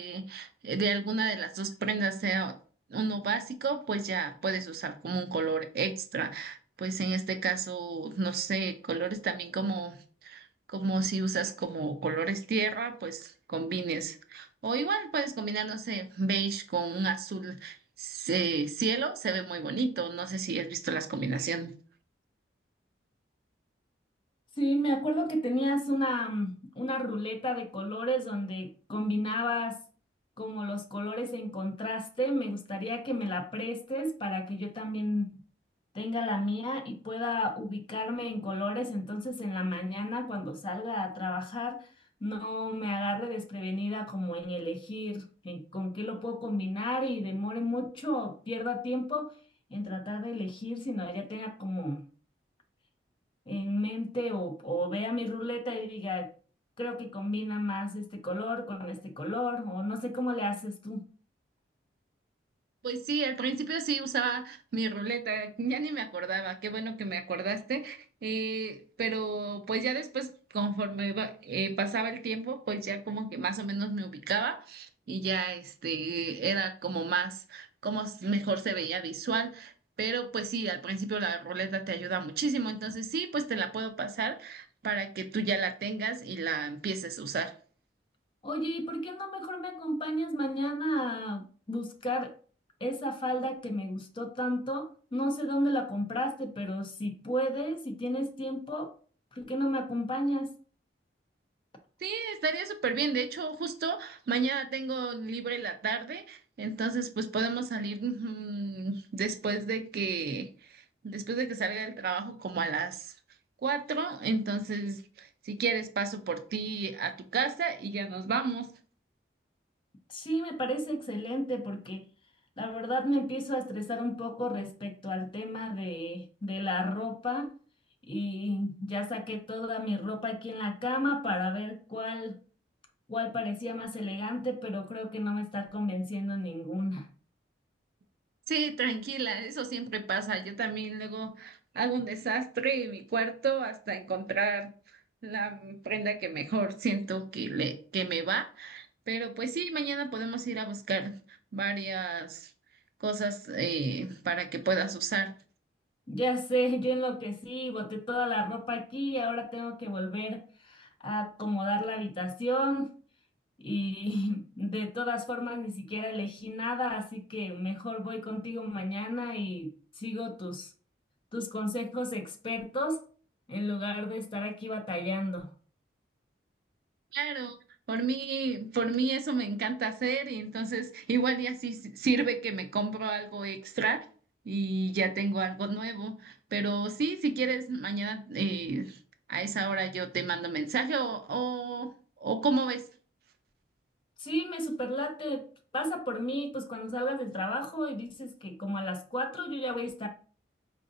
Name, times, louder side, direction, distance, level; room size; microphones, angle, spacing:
voice 1, 0.0-2.5 2.9-10.0 10.2-21.7 62.8-79.7 80.0-87.5 102.0-113.1 113.6-118.7 138.5-144.7 145.2-151.2 151.5-152.5 153.0-155.3 177.1-177.6 177.9-184.1 184.5-189.0 189.3-191.9 192.2-192.8, right 4 dB, 50° right, 0.3 m, -31 dB
voice 2, 24.6-29.8 30.4-35.4 35.9-41.9 42.2-49.3 49.7-52.0 53.5-56.3 56.8-61.0 88.4-92.3 92.8-98.9 99.4-100.5 120.1-122.0 122.6-127.5 128.1-132.4 133.1-137.1 156.1-162.9 163.6-170.7 171.3-173.0 173.5-175.5 194.2-195.5 195.7-200.1, left 1 dB, 30° left, 0.5 m, -32 dB
4.7 x 2.5 x 2.6 m
head